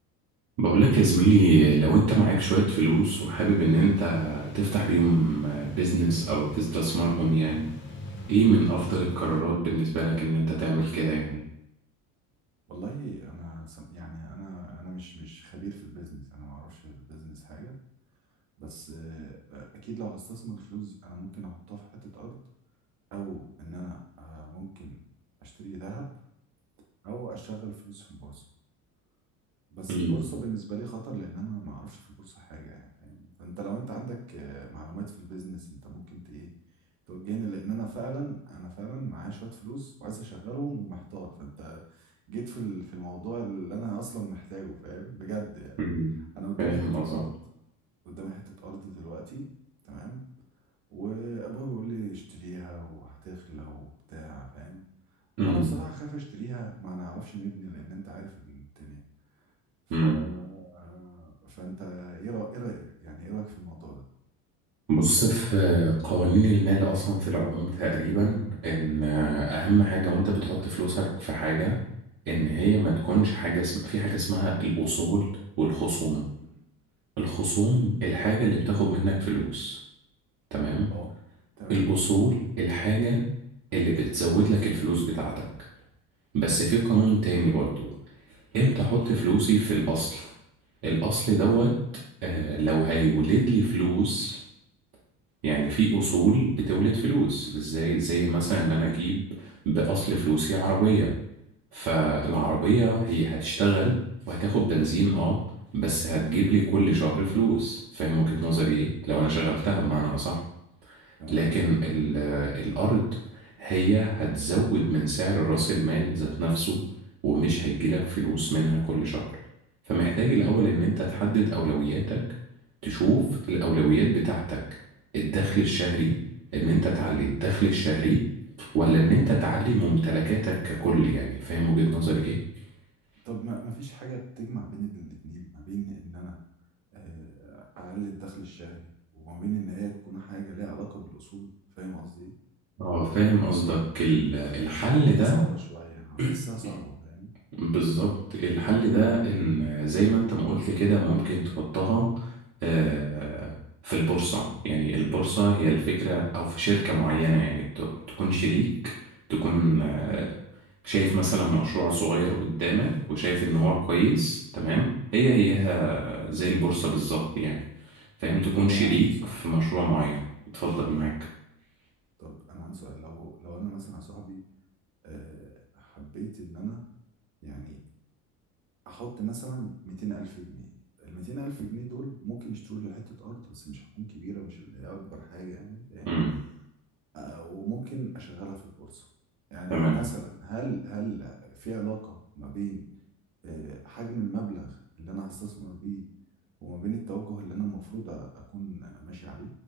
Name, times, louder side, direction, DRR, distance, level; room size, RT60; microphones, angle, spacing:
voice 1, 0.6-7.7 8.3-11.4 29.9-30.1 45.8-46.1 46.6-47.2 55.4-55.7 59.9-60.2 64.9-71.8 72.3-75.3 75.6-76.3 77.2-79.8 80.5-80.9 81.7-83.3 83.7-85.5 86.3-87.9 88.5-90.3 90.8-91.8 92.2-94.4 95.4-101.1 101.7-105.4 105.7-110.4 110.9-111.0 111.3-116.8 117.2-119.3 119.9-122.3 122.8-124.6 125.1-126.2 126.5-128.2 128.6-132.4 142.8-145.4 146.2-146.4 147.5-152.3 152.6-153.6 153.8-158.7 159.3-160.3 160.8-170.2 170.5-171.1 186.0-186.3 189.7-190.0, right 3 dB, 50° right, -6 dB, 0.8 m, -25 dB
sound 1, 2.8-9.4, left 1 dB, 25° left, 0.6 m, -40 dB
voice 2, 12.7-17.8 18.6-22.4 23.1-25.0 25.4-26.1 27.0-28.4 29.7-36.5 37.1-45.8 46.3-47.4 48.0-49.5 49.8-50.2 50.9-54.8 55.4-59.0 60.0-64.0 76.4-76.5 80.9-81.1 81.6-81.9 86.4-86.6 98.1-98.3 102.5-102.6 109.6-110.0 111.2-111.8 129.1-129.3 133.2-136.4 136.9-138.9 139.1-141.5 141.8-142.3 144.4-147.3 160.1-160.3 168.5-169.3 171.0-171.2 172.2-174.4 175.0-176.8 177.4-177.8 178.9-180.7 181.0-186.1 187.1-189.0 189.5-192.8 193.4-196.0 196.6-199.5, right 4 dB, 80° right, 1 dB, 0.8 m, -38 dB
2.5 x 2.4 x 2.5 m, 0.78 s
hypercardioid pair, 75°, 44 cm